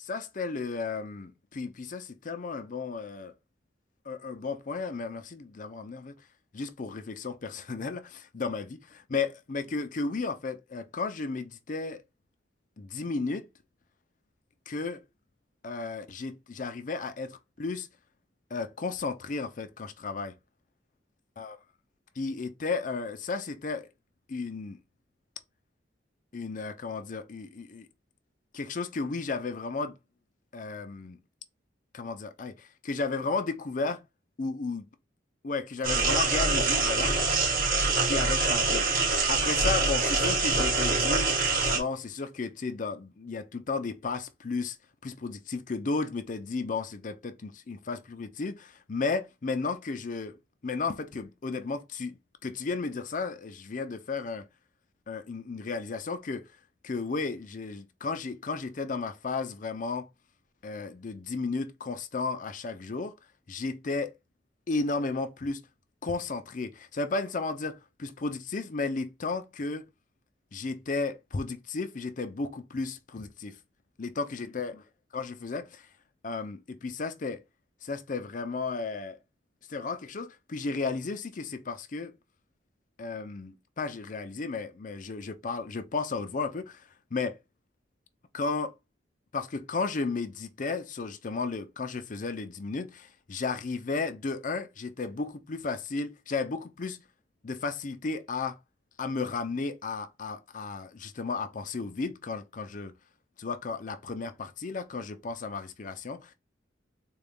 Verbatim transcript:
Ça, c'était le. euh, puis, puis ça, c'est tellement un bon, euh, un, un bon point. Mais merci de l'avoir amené, en fait. Juste pour réflexion personnelle dans ma vie. Mais, mais que, que oui, en fait, euh, quand je méditais dix minutes, que euh, j'ai- j'arrivais à être plus euh, concentré, en fait, quand je travaille. Euh, Puis était, euh, ça, c'était une, une, euh, comment dire, une- une- quelque chose que oui, j'avais vraiment, euh, comment dire, hey, que j'avais vraiment découvert ou, ou ouais, que j'avais vraiment réalisé, voilà, qui avait changé. Après ça, bon, c'est sûr que je m'étais dit, bon, c'est sûr que, tu sais, dans- il y a tout le temps des passes plus, plus productives que d'autres. Je m'étais dit, bon, c'était peut-être une, une phase plus productive. Mais maintenant que je, maintenant, en fait, que, honnêtement, que tu, que tu viens de me dire ça, je viens de faire un- un- une, une réalisation que, que ouais, je- quand j'ai, quand j'étais dans ma phase vraiment euh, de dix minutes constant à chaque jour, j'étais énormément plus concentré. Ça ne veut pas nécessairement dire plus productif, mais les temps que j'étais productif, j'étais beaucoup plus productif. Les temps que j'étais, quand je faisais. Euh, et puis ça, c'était, ça, c'était vraiment, euh, c'était vraiment quelque chose. Puis j'ai réalisé aussi que c'est parce que euh, pas j'ai réalisé, mais, mais je, je parle, je pense à haute voix un peu, mais quand, parce que quand je méditais sur justement le, quand je faisais les dix minutes, j'arrivais, de un, j'étais beaucoup plus facile, j'avais beaucoup plus de facilité à, à me ramener à, à, à, justement à penser au vide quand, quand je, tu vois, quand la première partie, là, quand je pense à ma respiration,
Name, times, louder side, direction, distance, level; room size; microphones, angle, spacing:
voice 1, 0.0-3.3 4.1-6.1 6.5-12.0 12.8-13.5 14.7-15.0 15.6-17.9 18.5-20.3 21.4-21.6 22.2-23.9 24.3-24.8 26.3-27.9 28.5-30.0 30.5-31.2 31.9-34.0 34.4-34.9 35.4-37.1 38.0-38.9 39.3-41.3 41.7-44.8 45.0-50.4 50.6-54.4 55.1-56.5 56.8-60.1 60.6-63.1 63.5-64.1 64.7-65.6 66.0-69.8 70.5-73.6 74.0-74.8 75.1-75.9 76.2-77.4 77.8-79.2 79.7-82.1 83.0-86.8 87.1-87.4 88.3-88.7 89.3-97.0 97.4-98.6 99.0-102.9 103.4-106.3, left 4 dB, 45° left, 0.5 m, -34 dB
sound 1, 35.8-41.8, right 3 dB, 50° right, 1.3 m, -25 dB
3.8 x 2.3 x 3.5 m
head